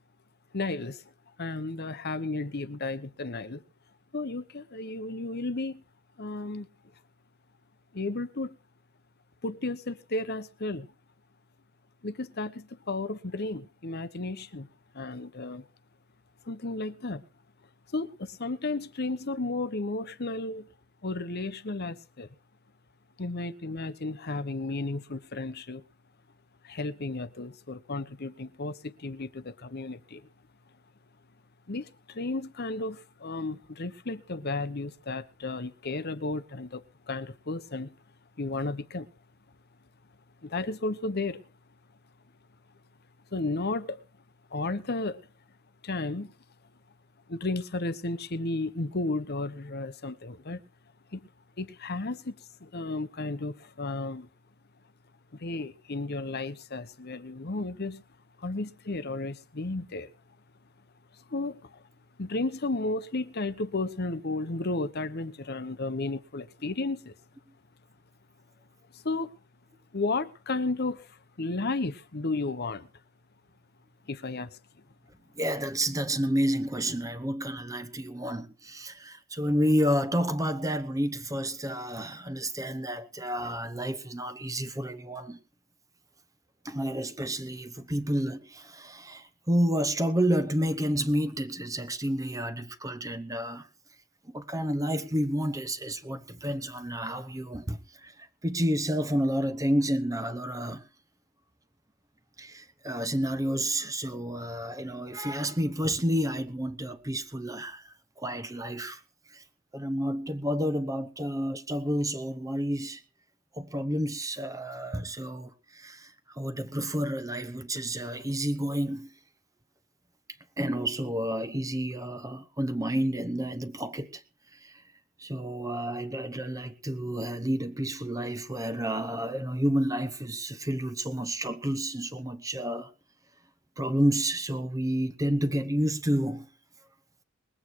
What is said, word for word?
Niles and uh, having a deep dive with the Nile. So you can you you will be um, able to put yourself there as well, because that is the power of dream, imagination, and uh, something like that. So uh, sometimes dreams are more emotional or relational as well. You might imagine having meaningful friendship, helping others, or contributing positively to the community. These dreams kind of um, reflect the values that uh, you care about and the kind of person you want to become. That is also there. So, not all the time dreams are essentially good or uh, something, but it, it has its um, kind of um, way in your lives as well. You know, it is always there, always being there. So, dreams are mostly tied to personal goals, growth, adventure, and uh, meaningful experiences. So, what kind of life do you want, if I ask you? Yeah, that's that's an amazing question, right? What kind of life do you want? So when we uh, talk about that, we need to first uh, understand that uh, life is not easy for anyone, right? Especially for people who uh, struggle uh, to make ends meet. It's, it's extremely uh, difficult, and uh, what kind of life we want is is what depends on uh, how you picture yourself on a lot of things and uh, a lot of uh, scenarios. So, uh, you know, if you ask me personally, I'd want a peaceful, uh, quiet life where I'm not bothered about uh, struggles or worries or problems. Uh, so, I would uh, prefer a life which is uh, easygoing and also uh, easy uh, on the mind and uh, in the pocket. So uh, I'd, I'd like to uh, lead a peaceful life where uh, you know human life is filled with so much struggles and so much uh, problems. So we tend to get used to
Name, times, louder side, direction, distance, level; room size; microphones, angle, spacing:
voice 1, 0.5-1.0 1.4-3.6 4.1-5.8 6.2-6.7 7.9-8.6 9.4-10.9 12.0-14.7 14.9-15.7 16.4-17.2 17.9-20.7 21.0-22.3 23.2-25.8 26.6-30.3 31.7-38.0 38.4-39.1 40.4-41.4 43.3-44.0 44.5-45.2 45.8-46.3 47.3-50.6 51.1-51.3 51.6-54.3 55.4-58.0 58.4-60.1 61.3-61.8 62.2-67.1 68.9-69.3 69.9-72.9 74.1-74.6, left 2 dB, 50° left, 1.0 m, -33 dB
voice 2, 75.4-85.4 86.6-93.7 94.2-100.9 102.4-109.0 109.3-109.4 109.7-113.0 113.5-119.1 120.6-124.2 124.5-124.8 125.2-132.9 133.8-136.5, equal, 15° right, 1.0 m, -30 dB
21.0 x 8.6 x 4.7 m
head